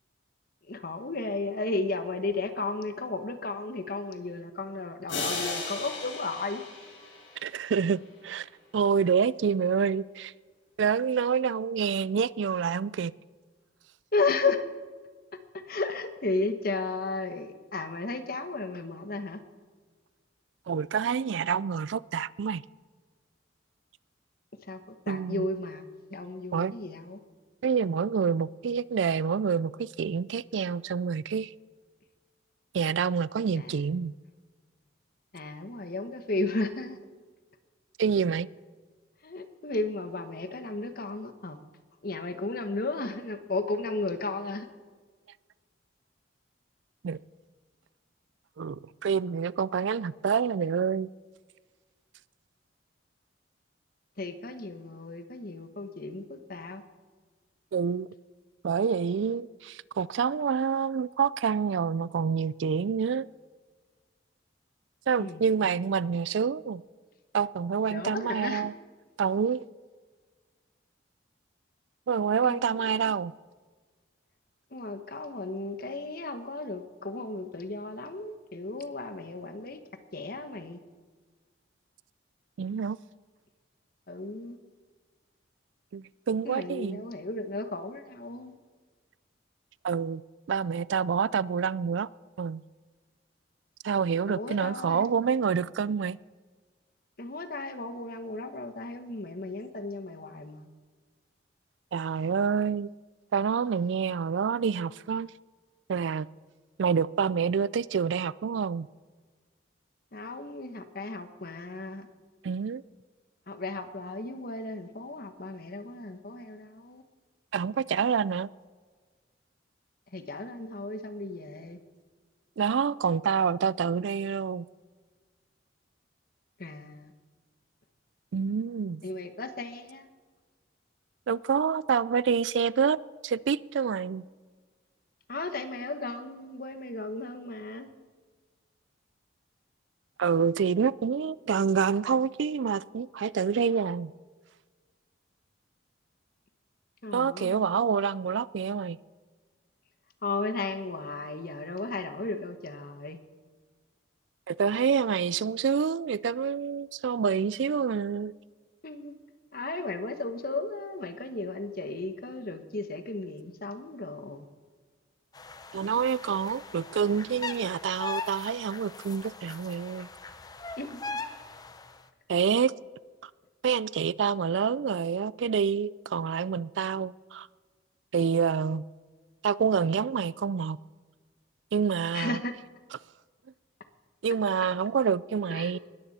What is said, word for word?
Khổ ghê! Ê, thì giờ mày đi đẻ con đi, có một đứa con thì con mày vừa là con đầu đầu, vừa là con út, đúng rồi. Thôi đẻ chi mày ơi, lớn nói nó không nghe, nhét vô lại không kịp. Thì trời, à mày thấy cháu mày mày mệt rồi hả? Ôi tao thấy nhà đông người phức tạp của mày. Sao phức tạp? Ừ. Vui mà, đông vui cái gì đâu. Thế như mỗi người một cái vấn đề, mỗi người một cái chuyện khác nhau, xong rồi cái nhà đông là có nhiều à. chuyện. À đúng rồi, giống cái phim. Cái gì mày? Phim mà bà mẹ có năm đứa con đó. Ờ, nhà mày cũng năm đứa, ủa cũng năm người con hả? Ừ, phim thì nó không phản ánh thực tế đâu mày ơi. Thì có nhiều người, có nhiều câu chuyện phức tạp. Ừ, bởi vậy cuộc sống nó khó khăn rồi mà còn nhiều chuyện nữa. Sao? Ừ. Nhưng mà mình là sướng, đâu cần phải quan tâm ai đâu. Ừ, không phải quan tâm ai đâu. Nhưng mà có mình cái không có được, cũng không được tự do lắm, kiểu ba mẹ quản lý chặt chẽ mày. Hiểu không? Ừ. Cưng quá chứ gì. Đâu hiểu được nỗi khổ đó đâu. Ừ, ba mẹ tao bỏ tao bù lăng bù lóc. Ừ. Tao hiểu được Ủa cái nỗi khổ của mấy người được cưng mày. Ủa tao bỏ bù lăng bù lóc đâu, tao thấy mẹ mày nhắn tin cho mày hoài mà. Trời ơi, tao nói mày nghe hồi đó đi học đó là mày được ba mẹ đưa tới trường đại học đúng không? Không, đi học đại học mà. Ừ. Học đại học là ở dưới quê lên thành phố học, ba mẹ đâu có lên thành phố heo đâu. À, không có trở lên hả? Thì trở lên thôi xong đi về. Đó, còn tao là tao tự đi luôn. À. Ừ. Thì mày có xe á? Đâu có, tao phải đi xe buýt, xe buýt đó mày. Ờ, tại mày ở gần, quê mày gần hơn mà. Ừ, thì nó cũng gần gần thôi chứ mà cũng phải tự đi à. Ừ. Nó kiểu bỏ bù lăng bù lóc vậy mày. Thôi than hoài, giờ đâu có thay đổi được đâu trời. Thì tao thấy mày sung sướng thì tao mới so bì xíu mà. Ấy mày mới sung sướng á, mày có nhiều anh chị, có được chia sẻ kinh nghiệm sống đồ. Tao nói con út được cưng chứ nhà tao, tao thấy không được cưng chút nào mày ơi. Thiệt, mấy anh chị tao mà lớn rồi á, cái đi còn lại mình tao thì uh, tao cũng gần giống mày con một, nhưng mà nhưng mà không có được như mày.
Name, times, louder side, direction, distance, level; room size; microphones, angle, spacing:
voice 1, 0.7-6.6 14.1-14.6 15.7-19.4 24.7-25.8 26.1-27.2 33.6-33.7 35.3-37.0 39.2-41.6 42.0-44.7 54.2-56.8 65.2-65.8 67.9-68.7 72.4-72.9 74.7-79.8 80.1-80.8 84.1-84.6 86.4-88.6 94.3-95.1 97.2-100.7 110.1-112.1 113.5-117.0 120.1-121.8 126.6-127.1 129.0-130.1 135.3-137.9 147.0-147.6 150.2-153.2 158.8-159.2 159.5-164.4 170.8-171.2 182.1-182.5 185.5-185.8, left 3 dB, 50° left, 1.2 m, -34 dB
sound 1, 5.1-7.8, left 3 dB, 85° left, 5.8 m, -36 dB
voice 2, 7.4-8.5 8.7-10.3 10.8-13.1 20.7-22.6 25.1-25.5 26.5-26.7 27.6-31.5 32.7-34.1 38.0-38.5 47.0-47.2 48.6-51.1 57.7-58.1 58.6-63.3 65.1-66.8 67.3-68.7 69.2-69.6 72.1-73.3 82.6-83.0 85.9-87.0 89.8-90.2 90.5-92.1 92.4-92.6 93.8-96.2 101.9-102.9 103.3-105.3 105.9-106.3 106.8-108.9 112.4-112.8 117.5-118.5 122.6-124.7 128.3-129.0 131.3-134.2 140.2-144.1 147.1-149.0 154.5-158.3 165.7-170.1 172.3-172.7 173.6-177.5 178.1-178.8 179.4-180.8 181.7-182.4 184.2-185.8, right 6 dB, 75° right, 0.4 m, -27 dB
sound 2, 165.4-172.0, left 3 dB, 20° left, 0.6 m, -40 dB
20.0 x 14.0 x 4.2 m
head